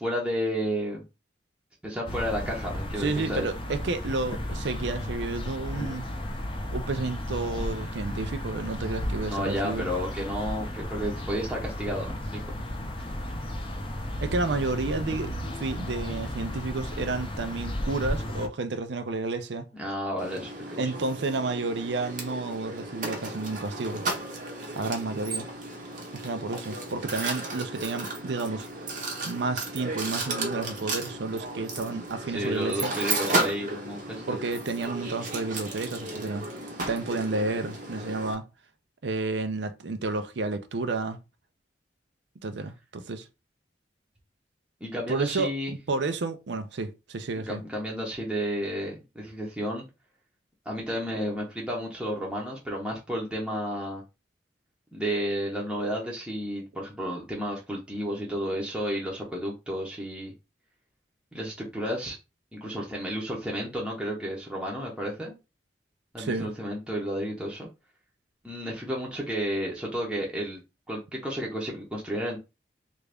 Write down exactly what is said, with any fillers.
fuera de... pensar fuera de la caja, quiero sí, decir, sí, ¿sabes? Pero es que lo, se quiere seguir un, un pensamiento científico, no te creas que voy a No, ya, así. Pero que no, que porque podía estar castigado, Nico. Es que la mayoría de, de científicos eran también curas o gente relacionada con la iglesia. Ah, vale, eso. Entonces la mayoría no recibió casi ningún castigo. La gran mayoría. No será por eso. Porque también los que tenían, digamos, más tiempo y más influencia de poder son los que estaban afines sí, a la iglesia. Los ahí, los porque tenían un trabajo de bibliotecas, etcétera. También podían leer, les enseñaba eh, en, la, en teología, lectura, etcétera. Entonces... Y cambiando por eso, así... Por eso, bueno, sí, sí, sí. sí. Cambiando así de, de civilización, a mí también me, me flipa mucho los romanos, pero más por el tema de las novedades y, por ejemplo, el tema de los cultivos y todo eso, y los acueductos y, y las estructuras, incluso el, cem- el uso del cemento, ¿no? Creo que es romano, me parece. Sí. El cemento y el ladrillo y todo eso. Me flipa mucho que, sobre todo que el, cualquier cosa que se construyera en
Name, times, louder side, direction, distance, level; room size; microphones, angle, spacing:
voice 1, 0.0-1.0 1.8-3.5 9.2-12.4 19.8-20.9 31.8-32.0 32.3-34.4 44.8-45.8 47.5-49.8 50.7-54.0 54.9-60.3 61.3-62.2 62.5-65.4 66.1-67.7 68.4-70.6 70.9-72.4, equal, 5° right, 0.7 m, -32 dB
sound 1, 2.1-18.5, left 1 dB, 30° left, 0.5 m, -34 dB
voice 2, 3.0-6.0 6.7-9.9 14.2-15.3 15.6-19.7 20.8-24.0 24.8-25.5 26.2-28.7 29.2-33.0 34.3-36.5 36.8-38.4 39.0-41.2 42.4-43.3 45.1-47.6 66.2-66.5, right 3 dB, 75° right, 0.5 m, -31 dB
Mechanisms, 20.2-38.3, right 2 dB, 45° right, 0.8 m, -34 dB
3.4 x 2.5 x 3.4 m
head